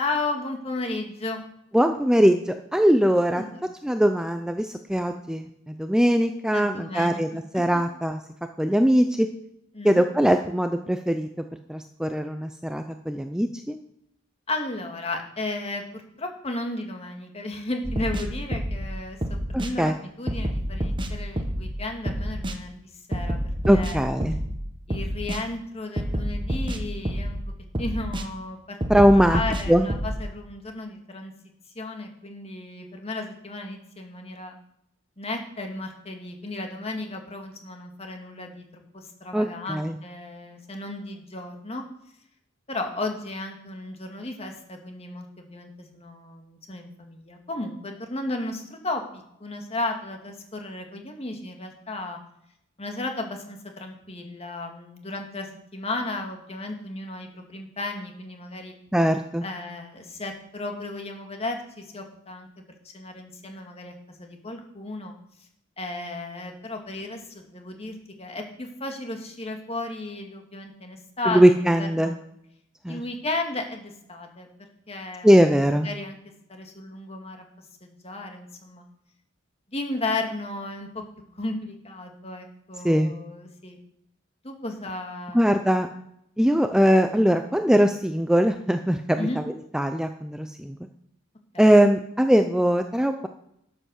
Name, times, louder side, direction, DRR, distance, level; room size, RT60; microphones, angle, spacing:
voice 1, 0.0-1.4 3.3-3.6 6.5-7.2 7.5-7.8 9.7-10.0 14.5-23.4 23.7-24.0 24.9-27.4 27.8-28.8 29.1-31.3 31.8-34.5 35.2-38.6 38.9-41.8 42.7-52.2 52.8-58.7 59.4-62.5 62.8-65.1 65.8-72.1 72.9-74.5 74.9-75.4 75.7-76.2 76.5-77.5 77.8-78.8 79.7-81.0 81.3-83.8 84.4-85.8 89.2-89.4 91.5-91.6, left 2 dB, 35° left, 3 dB, 2.1 m, -34 dB
voice 2, 1.7-3.4 3.8-8.2 8.6-9.3 9.8-13.8 19.8-19.9 23.7-24.4 28.9-29.4 29.7-29.9 39.3-40.0 58.9-59.4 71.3-72.1 72.8-73.0 75.2-75.9 82.8-83.1 85.3-85.9 86.4-89.4 89.7-90.8 91.6-93.3, equal, 5° right, 7 dB, 0.5 m, -21 dB
sound 1, 17.8-18.9 19.2-19.7 20.3-21.7 22.1-22.6 23.1-24.6 24.9-25.4 26.0-27.4 27.7-28.3 28.8-30.2, equal, 25° right, 1.1 m, -28 dB
12.0 x 7.9 x 6.4 m, 0.76 s
head